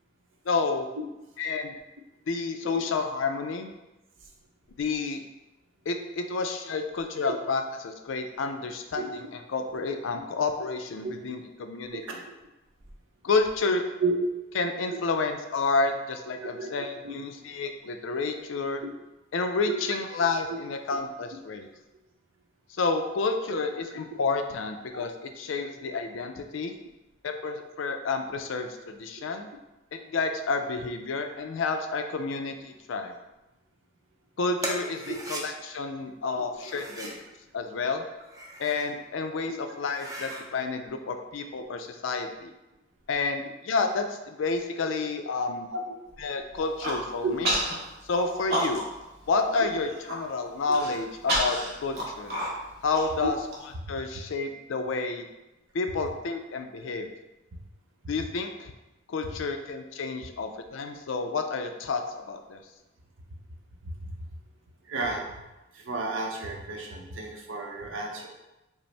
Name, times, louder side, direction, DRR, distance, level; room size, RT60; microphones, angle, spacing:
voice 1, 0.5-0.9 1.4-1.7 2.3-3.7 4.8-5.2 5.9-12.0 13.2-13.8 14.6-18.8 19.3-21.7 22.7-26.7 27.2-29.5 30.1-33.1 34.4-37.2 37.5-38.0 38.6-42.5 43.1-45.7 46.2-47.5 48.0-48.8 49.3-52.4 52.8-53.4 53.9-55.2 55.7-57.1 58.1-58.7 59.1-62.6, left 4 dB, 80° left, 6 dB, 0.4 m, -30 dB
voice 2, 16.4-17.2 18.8-18.9 19.7-19.8 20.5-20.6 24.9-25.0 35.1-35.2 36.7-36.8 45.7-45.9 47.2-47.3 50.7-50.8 53.2-53.3 64.0-64.1 64.9-65.2 65.7-68.3, right 3 dB, 80° right, 1 dB, 0.7 m, -32 dB
sound 1, 34.6-35.4 36.5-37.2 38.1-38.9 39.3-39.4 39.8-40.5, right 1 dB, 20° right, 0.5 m, -38 dB
Human voice, 46.6-47.0 47.4-47.8 48.1-49.0 49.3-49.4 49.8-50.2 50.7-53.6, right 1 dB, 55° right, 0.9 m, -29 dB
5.1 x 2.0 x 3.2 m, 1.0 s
head